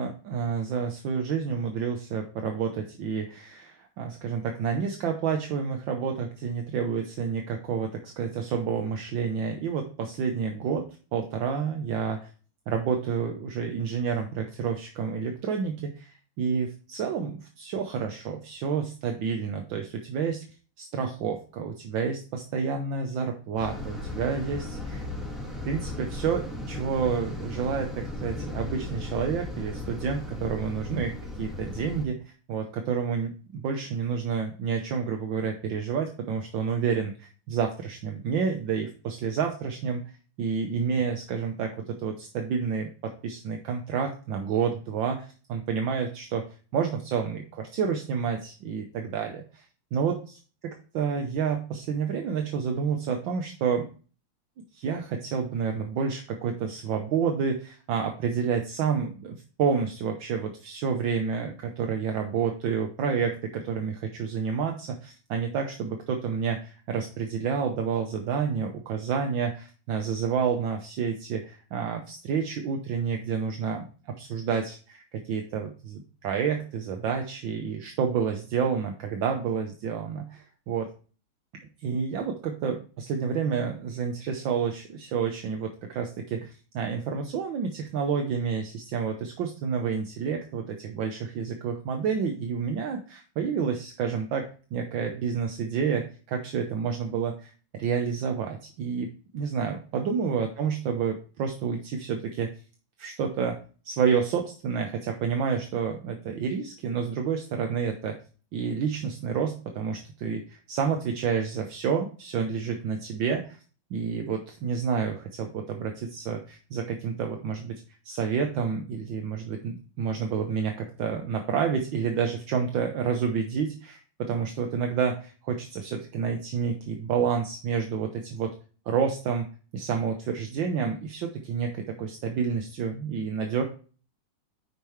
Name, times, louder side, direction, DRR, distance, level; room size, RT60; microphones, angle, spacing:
voice 1, 0.0-12.3 12.7-20.4 20.8-25.0 25.7-40.0 40.4-46.4 46.7-49.6 49.9-53.9 54.7-73.8 74.2-80.9 81.8-102.5 103.0-103.6 103.8-108.1 108.5-113.6 113.9-117.7 118.0-128.5 128.9-133.6, right 6 dB, 70° right, 4 dB, 1.5 m, -29 dB
sound 1, 23.6-32.0, left 2 dB, ahead, 1.5 m, -36 dB
8.9 x 5.2 x 3.1 m, 0.37 s
omnidirectional pair, 2.2 m